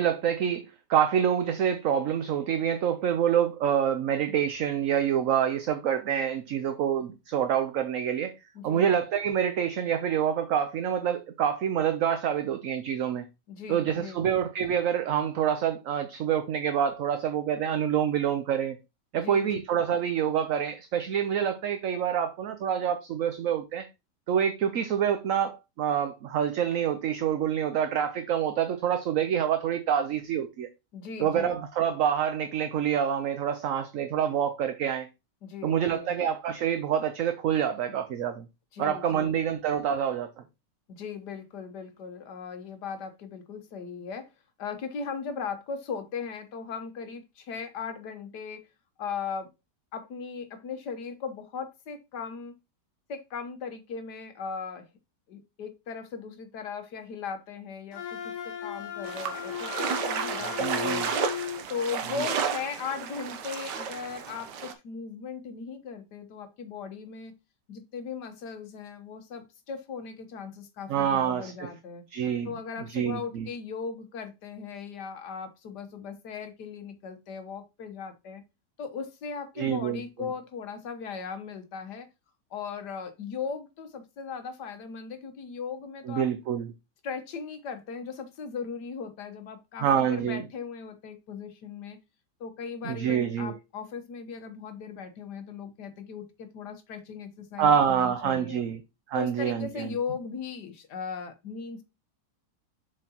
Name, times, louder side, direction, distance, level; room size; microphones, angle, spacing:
voice 1, 0.0-8.3 8.6-13.2 13.7-18.8 19.1-23.9 24.3-30.7 31.2-35.1 35.6-38.5 38.8-40.3 60.5-61.1 70.9-71.7 72.1-72.5 72.9-73.5 79.6-80.0 86.1-86.7 89.8-90.4 92.8-93.6 97.6-98.8 99.1-100.0, right 9 dB, 60° right, 0.9 m, -27 dB
voice 2, 13.5-14.2 19.2-19.5 30.9-31.6 35.4-36.1 38.7-39.3 40.9-44.3 44.6-48.6 49.0-49.5 49.9-52.6 53.1-54.9 55.3-61.0 61.7-67.3 67.7-72.1 72.4-78.4 78.8-82.1 82.5-86.3 87.0-92.0 92.4-98.6 99.1-101.8, left 6 dB, 75° left, 1.6 m, -38 dB
Wind instrument woodwind instrument, 57.9-61.6, left 9 dB, 50° left, 1.7 m, -36 dB
sound 1, 59.0-64.7, right 7 dB, 80° right, 1.5 m, -32 dB
7.3 x 5.0 x 2.9 m
omnidirectional pair, 1.8 m